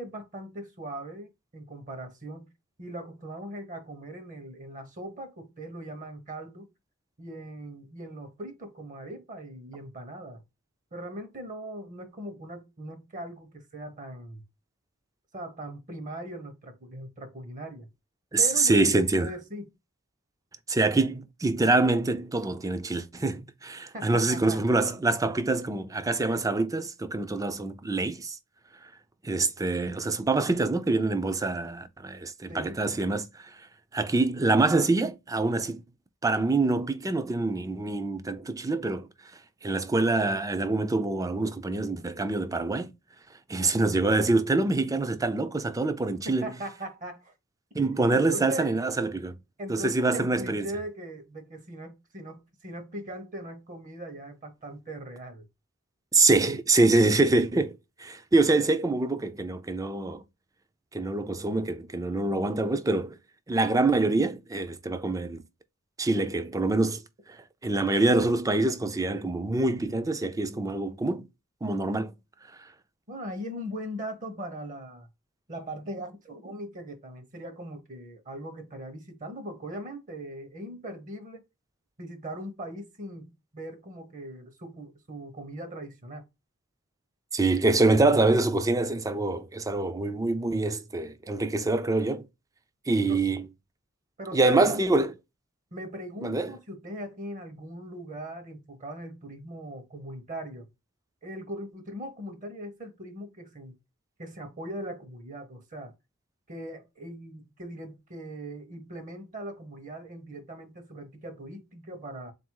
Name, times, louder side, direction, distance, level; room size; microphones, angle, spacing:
voice 1, 0.0-2.5 2.8-6.7 7.2-10.4 10.9-14.4 15.3-17.9 18.4-19.7 23.9-24.6 32.5-32.8 46.2-47.3 48.1-48.7 49.6-55.5 73.1-75.1 75.5-81.4 82.0-86.3 93.0-93.3 94.2-94.9 95.7-100.7 101.2-103.8 104.2-105.9 106.5-112.3, right 1 dB, 40° right, 0.9 m, -40 dB
voice 2, 18.3-19.3 20.7-28.4 29.2-33.4 33.9-35.8 36.2-39.1 39.6-42.9 43.5-46.5 47.7-49.4 49.7-50.7 56.1-60.2 60.9-63.2 63.5-65.4 66.0-67.0 67.6-71.3 71.6-72.1 87.3-92.2 92.9-93.4 94.3-95.1 96.2-96.5, right 2 dB, 15° right, 0.4 m, -25 dB
3.9 x 2.5 x 4.5 m
head